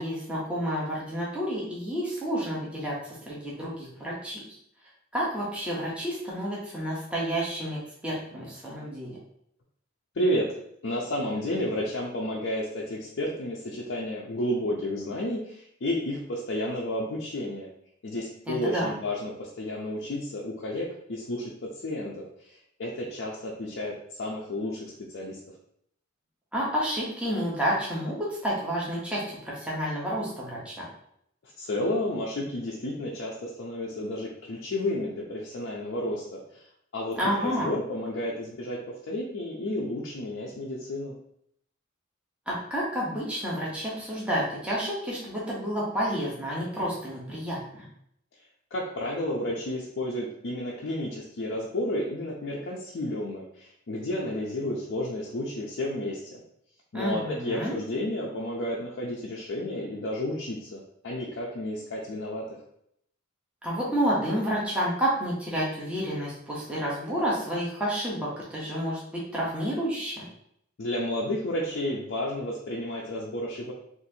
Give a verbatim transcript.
Есть знакомая в ординатуре, и ей сложно выделяться среди других врачей. Как вообще врачи становятся настоящими экспертами в своем деле? Привет! На самом деле врачам помогает стать экспертами сочетания глубоких знаний и их постоянного обучения. Здесь Это очень да. важно постоянно учиться у коллег и слушать пациентов. Это часто отличает самых лучших специалистов. А ошибки и неудачи могут стать важной частью профессионального роста врача. В целом, ошибки действительно часто становятся даже ключевыми для профессионального роста, а вот их Ага. разбор помогает избежать повторений и лучше менять медицину. А как обычно врачи обсуждают эти ошибки, чтобы это было полезно, а не просто неприятно? Как правило, врачи используют именно клинические разборы или, например, консилиумы, где анализируют сложные случаи все вместе. Ну а такие Угу. обсуждения помогают находить решения и даже учиться, а никак не искать виноватых. А вот молодым врачам как не терять уверенность после разбора своих ошибок? Это же может быть травмирующе. Для молодых врачей важно воспринимать разбор ошибок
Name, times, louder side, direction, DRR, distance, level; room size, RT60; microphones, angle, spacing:
voice 1, 0.0-3.0 3.3-4.4 5.1-9.2 18.5-18.9 26.5-30.8 37.2-37.7 42.5-47.6 56.9-57.7 63.6-70.3, equal, 5° right, -6 dB, 0.8 m, -30 dB
voice 2, 10.1-10.5 10.8-17.7 18.0-22.5 22.8-24.9 25.1-25.4 31.6-36.6 36.9-37.2 37.4-38.8 39.1-41.2 48.7-56.4 56.9-62.6 70.8-73.7, left 1 dB, 55° left, -3 dB, 0.5 m, -31 dB
4.1 x 2.5 x 2.7 m, 0.71 s
head